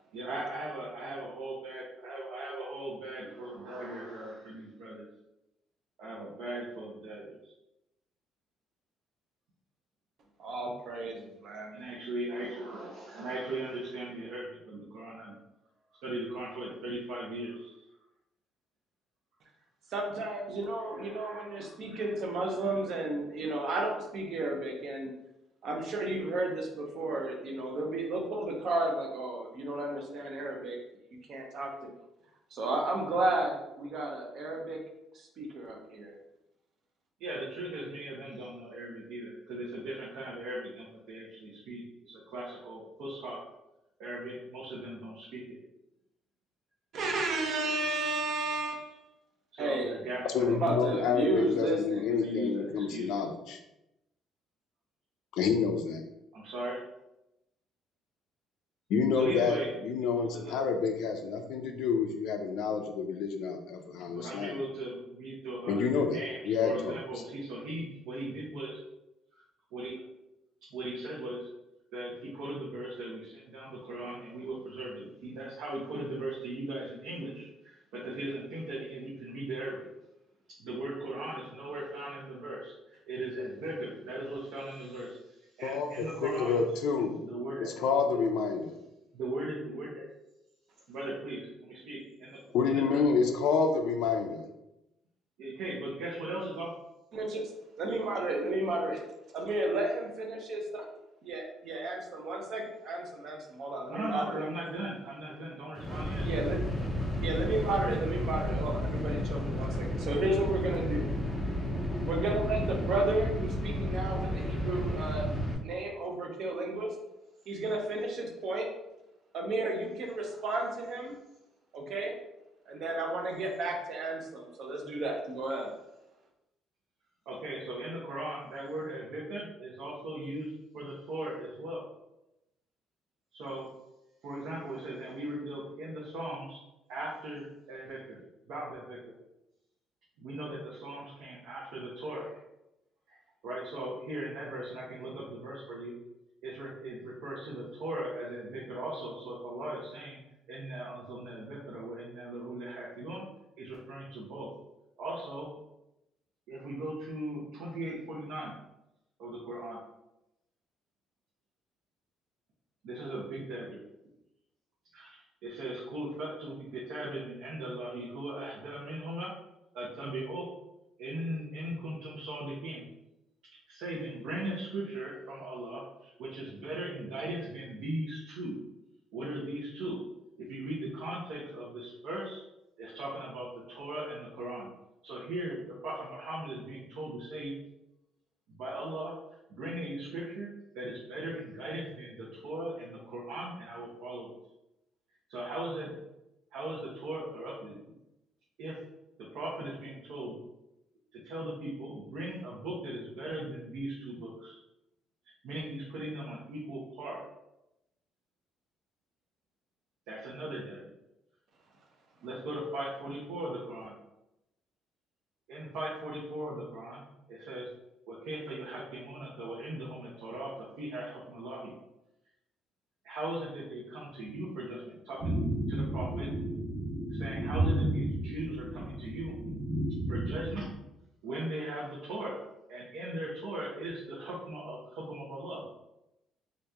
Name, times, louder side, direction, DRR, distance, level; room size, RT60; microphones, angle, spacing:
voice 1, 0.1-5.1 6.0-7.4 11.7-15.3 16.0-17.8 20.8-22.0 22.5-22.7 28.1-28.2 37.2-43.4 44.0-45.6 49.5-50.9 52.1-53.3 56.3-56.8 59.1-59.7 60.2-60.6 64.1-68.8 69.7-70.0 70.7-71.5 71.9-79.9 80.6-86.6 87.2-87.7 88.1-88.2 89.1-90.1 90.9-92.3 92.6-93.0 95.4-96.7 103.8-106.3 107.7-108.0 120.3-120.4 127.3-131.8 133.3-133.7 134.2-136.6 136.9-138.2 138.5-139.1 140.2-142.4 143.1-143.2 143.4-146.0 146.4-150.2 150.5-153.3 153.6-154.5 155.0-155.5 156.5-158.5 159.2-159.8 162.8-163.8 164.9-169.3 169.7-170.5 171.0-172.8 173.5-178.6 179.1-180.0 180.4-182.4 182.8-184.7 185.0-187.5 188.5-189.1 189.5-190.5 190.7-194.3 195.3-195.9 196.5-197.8 198.6-198.8 199.3-200.4 201.1-204.6 205.4-207.2 210.1-210.9 212.2-214.0 215.5-217.7 218.1-221.7 223.0-225.4 225.7-226.3 227.1-229.3 230.1-230.7 231.2-232.4 232.7-235.7, right 1 dB, 80° right, -6 dB, 0.8 m, -39 dB
voice 2, 10.4-11.8 19.9-25.1 25.6-30.8 31.3-31.9 32.5-34.8 35.1-36.2 46.9-49.0 49.6-49.9 50.5-52.0 97.1-97.5 97.8-99.0 99.3-100.8 101.3-104.4 106.2-106.6 107.2-111.1 112.0-115.4 115.6-116.9 117.5-118.7 119.3-121.1 121.7-122.1 122.7-125.7, right 2 dB, 45° right, 2 dB, 0.6 m, -33 dB
voice 3, 50.3-53.6 55.3-56.0 58.9-59.6 59.8-64.6 65.7-66.2 66.5-66.9 85.6-87.2 87.6-88.8 92.5-94.5, left 5 dB, 75° left, 5 dB, 0.4 m, -29 dB
sound 1, 105.7-115.5, left 1 dB, ahead, 0.5 m, -32 dB
sound 2, 225.2-230.7, right 1 dB, 25° right, 0.9 m, -32 dB
2.9 x 2.6 x 3.4 m, 0.90 s
cardioid pair, 175°, 0 cm